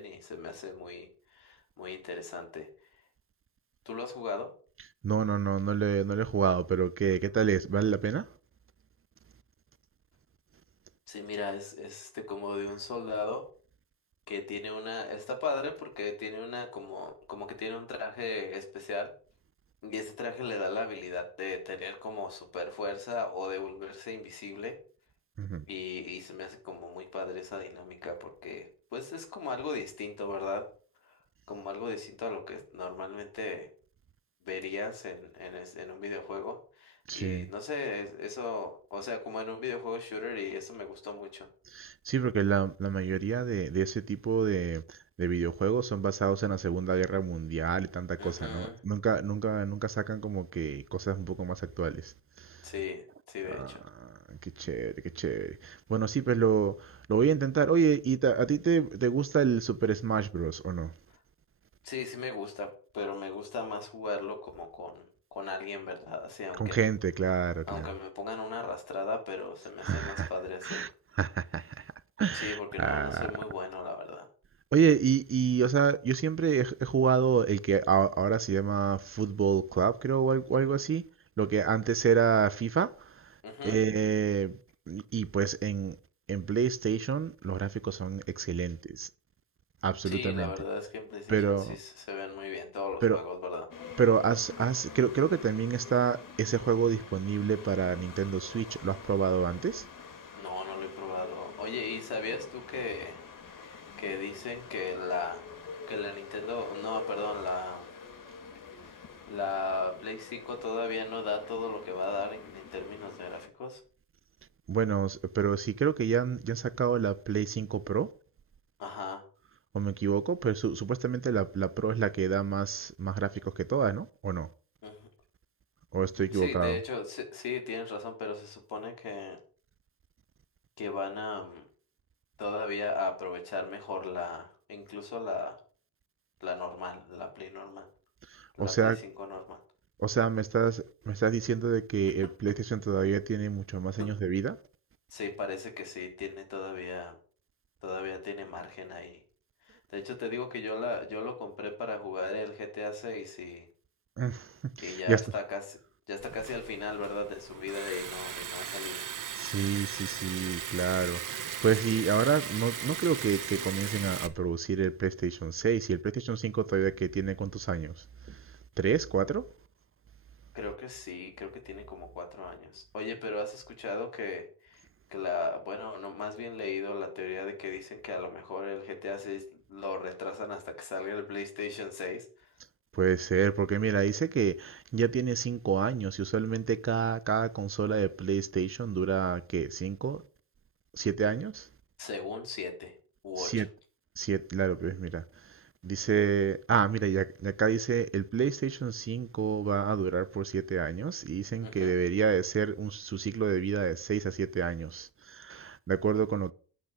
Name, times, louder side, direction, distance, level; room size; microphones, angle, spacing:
voice 1, 0.0-2.7 3.9-4.5 11.1-13.4 14.3-19.1 19.8-24.8 25.7-30.6 31.1-31.2 31.5-33.7 34.4-41.5 48.2-48.8 52.6-53.8 61.8-62.7 62.9-66.8 67.7-70.8 72.3-74.3 83.4-83.8 90.0-93.7 100.4-103.2 103.5-105.4 105.9-107.9 108.7-109.0 109.3-113.8 118.8-119.2 124.8-125.1 126.2-129.4 130.8-131.6 132.4-135.6 136.4-137.9 138.6-139.6 145.1-147.2 147.8-149.2 149.7-153.7 154.8-155.8 156.1-159.1 170.5-179.4 179.7-182.3 192.0-192.9 193.2-193.7 201.6-202.0, left 4 dB, 80° left, 4.1 m, -37 dB
voice 2, 5.0-8.3 25.4-25.6 37.1-37.5 41.7-52.1 52.4-52.6 53.5-53.7 54.0-54.1 54.4-60.9 66.6-67.9 69.8-70.3 70.6-70.9 71.2-71.9 72.2-73.3 74.7-81.1 81.4-83.3 83.6-84.6 84.9-86.0 86.3-89.1 89.8-90.5 91.3-91.8 93.0-93.2 94.0-99.9 114.7-118.1 119.7-124.5 125.9-126.8 138.3-139.0 140.0-144.6 154.2-155.2 159.4-168.4 168.8-169.5 182.9-190.2 191.0-191.7 193.4-193.7 194.2-206.5, right 7 dB, 35° right, 0.7 m, -28 dB
sound 1, 93.7-113.5, left 5 dB, 55° left, 2.0 m, -46 dB
Liquid, 156.2-164.3, right 9 dB, 55° right, 1.2 m, -38 dB
12.0 x 8.7 x 5.2 m
cardioid pair, 120°, 39 cm